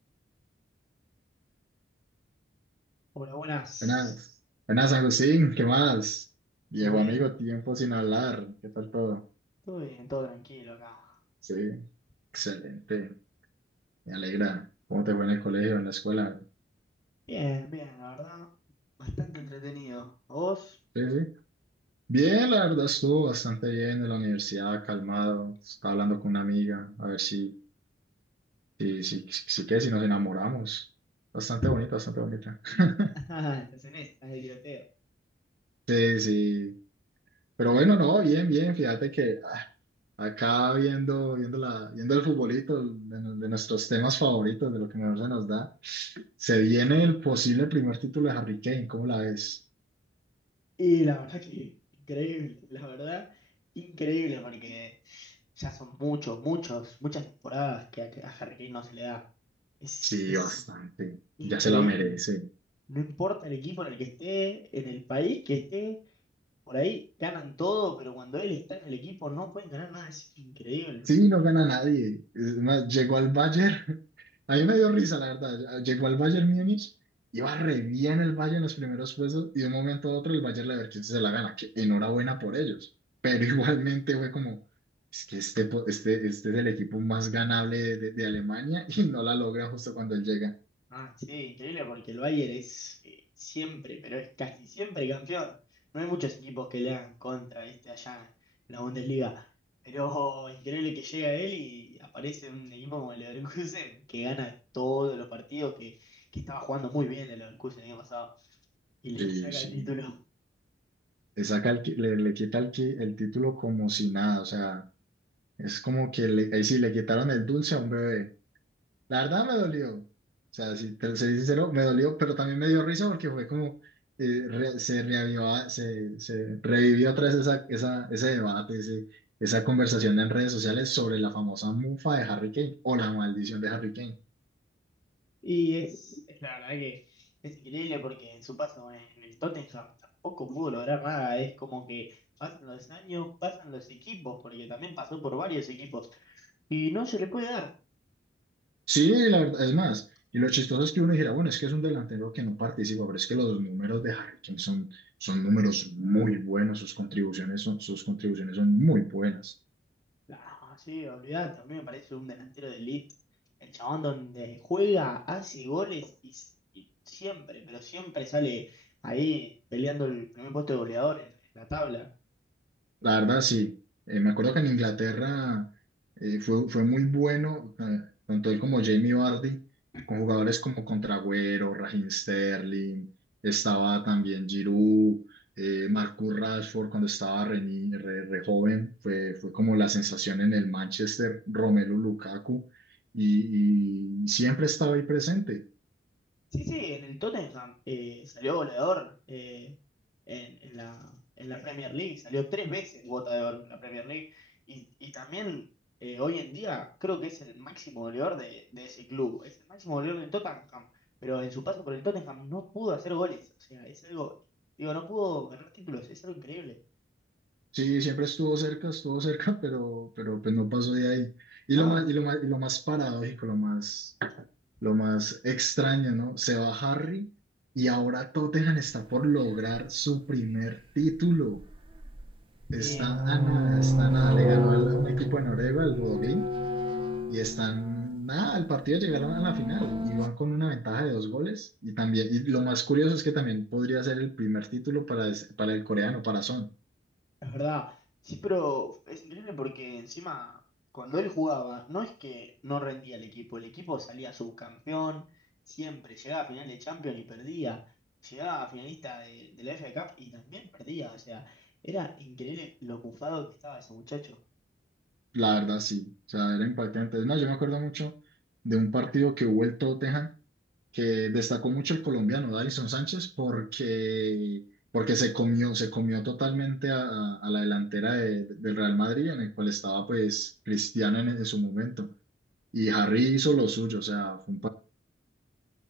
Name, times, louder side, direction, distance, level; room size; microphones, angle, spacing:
voice 1, 3.1-4.1 6.8-7.3 9.7-11.2 17.3-18.5 19.0-20.8 31.6-31.7 33.3-34.9 50.8-51.7 52.1-53.5 53.8-59.2 59.8-60.7 61.4-62.2 62.9-66.0 66.7-71.1 90.9-95.6 95.9-98.3 98.7-99.5 99.8-108.5 109.0-110.2 135.4-139.9 140.2-147.7 160.3-163.0 163.6-166.5 166.7-172.1 179.9-180.1 196.5-199.7 200.3-205.7 206.0-210.9 211.2-214.3 214.8-216.8 221.7-222.0 232.8-233.1 247.4-250.6 250.9-255.3 255.7-257.8 258.2-264.4, left 1 dB, 20° left, 1.1 m, -35 dB
voice 2, 3.8-4.2 4.7-6.2 6.7-9.2 11.5-11.9 12.3-13.1 14.1-16.4 21.0-21.3 22.1-27.6 28.8-30.9 31.3-33.2 35.9-36.8 37.6-39.7 40.2-49.6 60.0-62.5 71.1-74.0 74.5-76.9 77.3-82.9 83.2-84.6 85.1-90.5 109.2-109.9 111.4-114.8 115.6-118.3 119.1-120.0 120.5-123.7 124.2-129.1 129.4-134.1 148.9-150.0 150.3-159.5 173.0-173.8 174.1-175.7 176.2-179.6 180.1-183.1 183.4-185.2 185.6-192.6 193.1-195.6 217.7-224.3 224.8-227.3 227.7-231.6 232.7-236.5 237.3-246.7 265.3-268.1 268.6-270.3 270.9-274.6 274.9-282.1 282.7-284.7, right 2 dB, 55° right, 0.9 m, -27 dB
sound 1, 229.7-229.8 231.6-232.3 232.7-238.1 238.9-240.3, equal, 30° right, 0.6 m, -27 dB
17.0 x 6.1 x 3.9 m
head